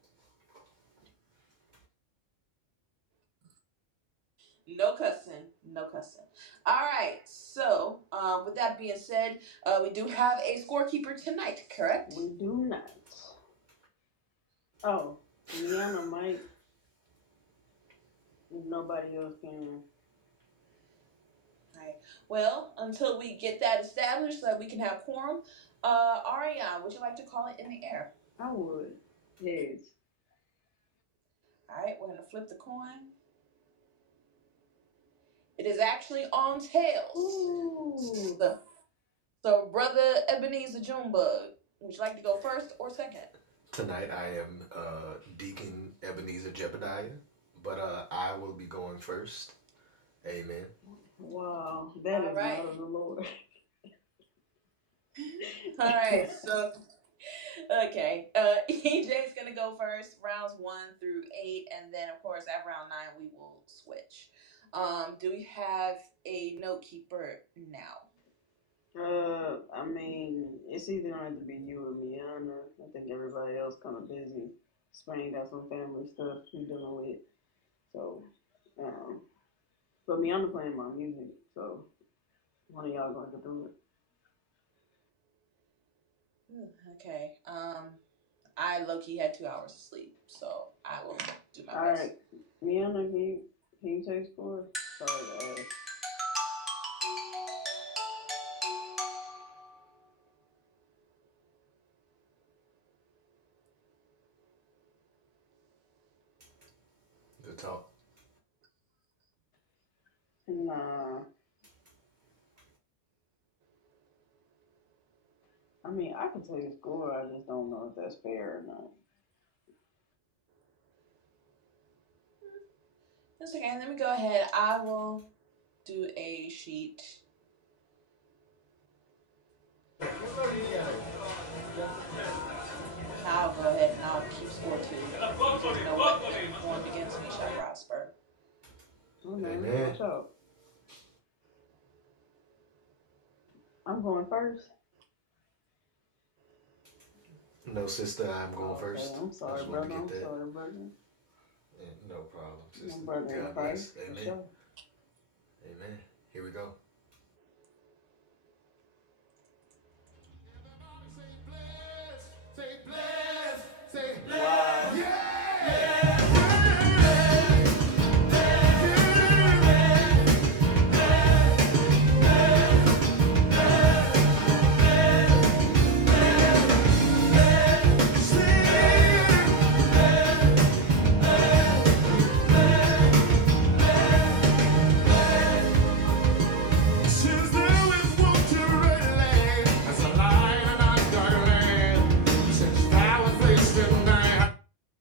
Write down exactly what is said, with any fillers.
No cussing, no cussing. All right, so um, with that being said, uh, we do have a scorekeeper tonight, correct? We do not. Oh, Liana might. If nobody else can. All right. Well, until we get that established so that we can have quorum, uh, Ariane, would you like to call it in the air? I would. Yes. All right, we're going to flip the coin. It is actually on tails. Ooh. So, so, Brother Ebenezer Junebug, would you like to go first or second? Tonight I am uh, Deacon Ebenezer Jebediah, but uh, I will be going first. Amen. Wow, that All is right. Not of the Lord. All right, so, okay. Uh, E J's going to go first, rounds one through eight, and then, of course, at round nine, we will switch. Um, do we have a note keeper now? Uh, I mean, it's either going to have to be you or Miana. I think everybody else kind of busy. Spain got some family stuff we're dealing with. So, um, but Miana playing my music, so one of y'all going to do it. Okay. Um, I low-key had two hours of sleep, so I will do my All best. All right. Miana, can you... Can you take score? Sorry, guys. Good talk. Nah. I mean, I can tell you score. I just don't know if that's fair or not. That's okay. Let me go ahead. I will do a sheet. I'll go ahead and I'll keep score too. You know what? Formed against me shall prosper. Amen. What's up? I'm going first. No, sister, I'm going okay, first. I'm sorry, brother. I'm sorry, brother. No problem, sister. God bless. Amen. Sure. Amen. Here we go. Say bless, say bless, wow. Yeah.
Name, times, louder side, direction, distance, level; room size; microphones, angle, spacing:
voice 1, 4.7-6.1 6.4-12.2 21.7-28.0 31.7-33.1 35.6-37.2 38.1-38.6 39.4-41.5 41.8-43.3 52.1-52.6 55.1-55.5 55.8-56.8 57.2-67.9 86.5-88.0 88.6-91.9 122.4-122.6 123.4-125.2 125.9-127.2 133.1-138.1, right 7 dB, 75° right, 0.9 m, -32 dB
voice 2, 12.1-13.4 14.8-15.2 15.5-16.4 18.5-19.8 28.4-29.0 29.4-29.8 37.1-38.4 50.8-53.4 55.4-56.4 68.9-74.5 75.1-77.2 77.9-78.3 78.8-79.2 80.1-81.8 82.7-83.7 91.7-93.4 93.8-94.7 95.0-95.6 110.5-111.2 115.8-118.9 139.2-140.2 143.9-144.7 148.6-150.9 152.8-154.5 164.0-165.0, left 5 dB, 70° left, 0.9 m, -35 dB
voice 3, 15.5-15.9 43.7-47.2 47.6-49.4 50.2-50.6 107.4-107.8 139.4-139.9 140.9-141.0 147.7-149.1 149.6-150.2 151.8-152.5 153.3-153.7 154.0-154.3 155.6-156.0 156.3-156.7 160.8-194.4, right 3 dB, 60° right, 0.5 m, -23 dB
sound 1, 94.7-99.8, equal, ahead, 0.4 m, -37 dB
sound 2, 130.0-137.6, left 2 dB, 45° left, 0.7 m, -34 dB
2.6 x 2.3 x 2.4 m
omnidirectional pair, 1.2 m